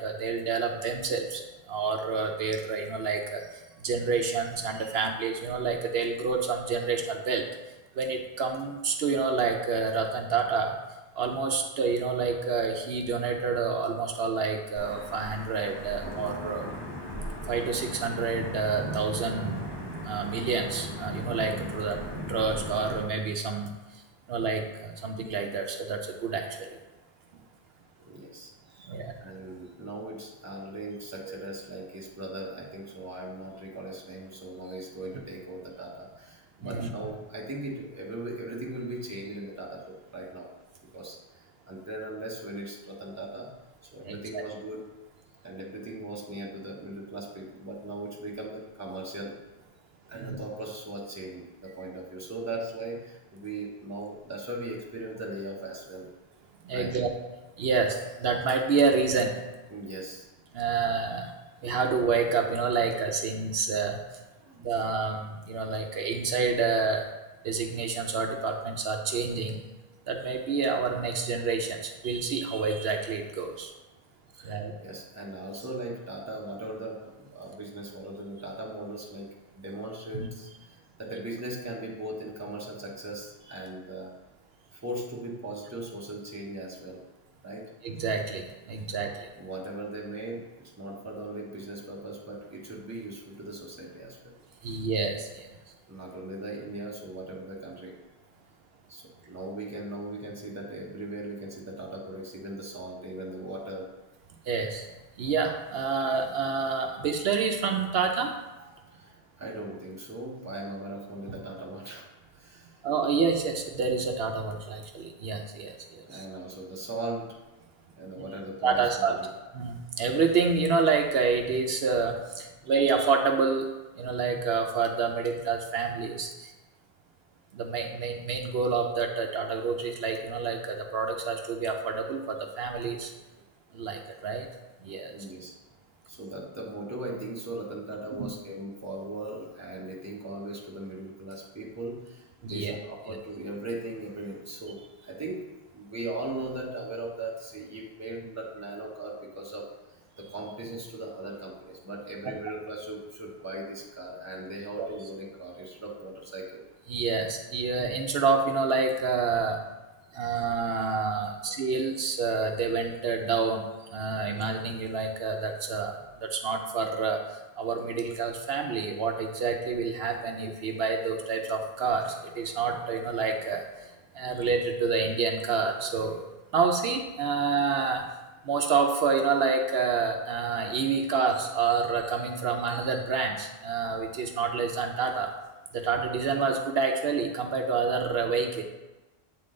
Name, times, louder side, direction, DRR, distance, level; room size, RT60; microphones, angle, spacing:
voice 1, 0.0-7.5 8.0-10.8 11.2-16.7 17.5-19.6 20.1-22.0 22.3-24.0 24.3-26.8 28.9-29.1 31.2-31.3 36.6-36.9 44.0-44.4 50.1-50.4 56.6-57.1 57.6-59.4 60.5-61.3 61.6-64.0 64.6-67.1 67.4-69.6 70.1-73.7 74.4-74.7 80.1-80.3 87.8-89.3 94.6-95.5 104.5-104.9 105.2-108.3 112.8-116.3 118.6-119.2 119.5-123.7 124.0-126.5 127.5-133.1 133.7-134.5 134.8-135.1 138.2-138.3 142.4-142.8 154.8-154.9 156.9-159.6 160.1-166.0 166.2-176.2 176.5-178.0 178.4-185.3 185.7-188.6, right 5 dB, 75° right, 4 dB, 0.8 m, -28 dB
Wind / Thunder / Rain, 14.8-23.0, equal, 25° left, 1.1 m, -37 dB
voice 2, 28.1-40.5 40.9-43.5 43.8-44.8 45.4-49.4 50.1-56.1 56.7-57.1 59.7-60.3 64.4-64.7 65.6-65.7 74.3-84.1 84.7-87.0 87.4-87.7 89.0-94.3 95.9-98.0 98.9-103.9 108.6-112.1 112.3-112.8 116.1-117.4 118.0-119.3 133.4-133.5 135.1-135.6 136.0-145.5 145.7-156.6 161.4-161.8 177.3-177.4, right 2 dB, 15° right, -3 dB, 1.0 m, -39 dB
7.7 x 3.7 x 3.7 m, 1.1 s
omnidirectional pair, 1.0 m